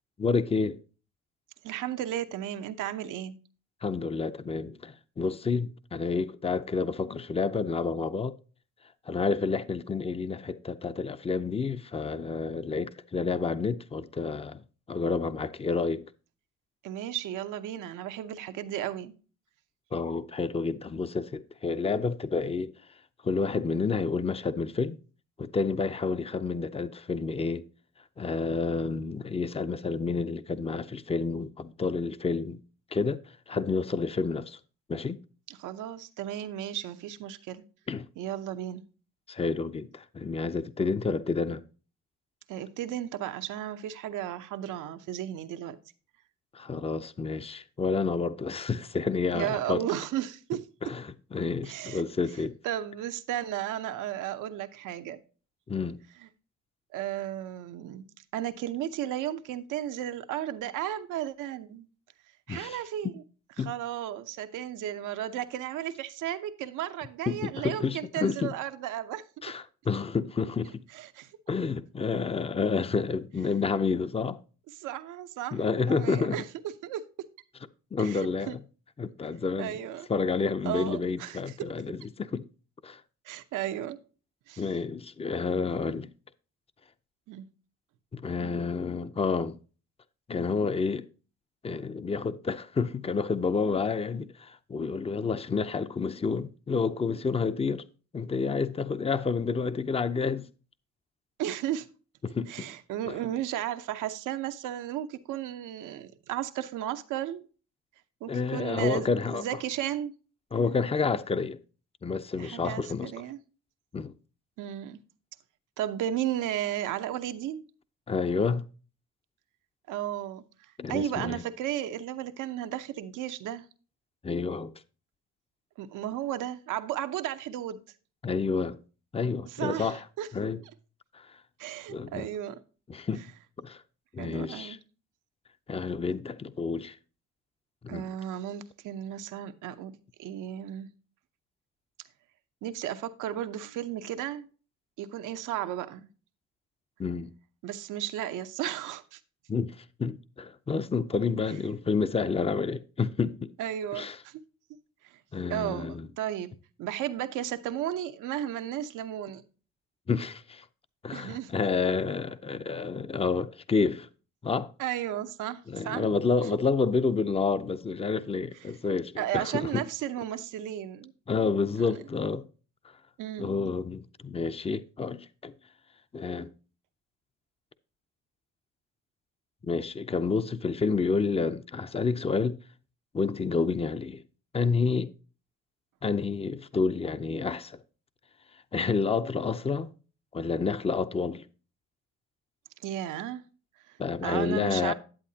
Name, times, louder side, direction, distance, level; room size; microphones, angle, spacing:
voice 1, 0.2-0.8 3.8-8.4 9.1-14.6 14.9-16.0 19.9-22.7 23.2-25.0 25.4-27.6 28.2-32.6 32.9-33.2 33.5-34.6 34.9-35.2 37.9-38.1 39.3-41.6 46.5-49.8 50.8-52.6 55.7-56.0 62.5-62.8 63.0-63.2 63.6-63.7 67.3-68.5 69.4-70.8 71.5-74.4 75.5-76.4 77.9-78.6 79.0-79.8 80.1-82.4 82.8-83.0 84.6-86.1 88.1-89.6 90.3-91.1 91.6-97.8 98.1-100.5 102.2-102.7 103.1-103.2 108.3-109.4 110.5-111.6 112.0-113.1 113.9-114.1 118.1-118.6 120.8-121.4 124.2-124.7 128.2-128.8 129.1-130.0 130.3-130.6 131.1-131.3 131.9-132.3 132.9-133.2 133.6-133.8 134.1-134.8 135.7-137.0 137.8-138.1 147.0-147.3 149.5-153.5 153.9-154.2 155.3-156.1 160.1-160.6 161.0-164.1 164.4-164.7 165.7-169.8 171.3-172.5 173.4-175.5 176.1-176.5 179.6-182.6 183.1-184.2 184.5-185.1 186.0-187.8 188.7-189.9 190.3-191.4 194.0-194.9, left 4 dB, 20° left, 0.5 m, -29 dB
voice 2, 1.6-3.4 16.8-19.2 35.5-37.6 38.2-38.8 42.5-45.8 49.3-50.7 51.6-52.0 52.6-55.2 56.9-58.0 58.3-61.9 62.5-63.2 63.6-69.2 70.9-71.3 74.8-75.6 75.9-76.4 76.8-77.0 78.0-78.6 79.6-80.1 80.6-81.5 83.2-84.0 84.5-84.6 87.3-87.5 101.4-101.9 102.5-107.4 108.2-110.1 112.4-113.4 114.6-115.0 115.8-117.6 119.9-120.4 120.9-123.7 125.8-127.8 129.5-130.3 131.6-132.6 134.2-134.8 137.9-139.9 140.2-140.9 142.6-144.5 145.0-146.1 147.6-149.2 153.6-154.4 155.0-155.1 155.5-156.5 156.8-159.4 161.1-161.5 164.8-166.1 169.2-171.1 173.2-173.5 192.8-193.4 194.2-194.9, right 11 dB, 90° right, 0.8 m, -34 dB
10.0 x 8.3 x 2.8 m
cardioid pair, 90°, 30 cm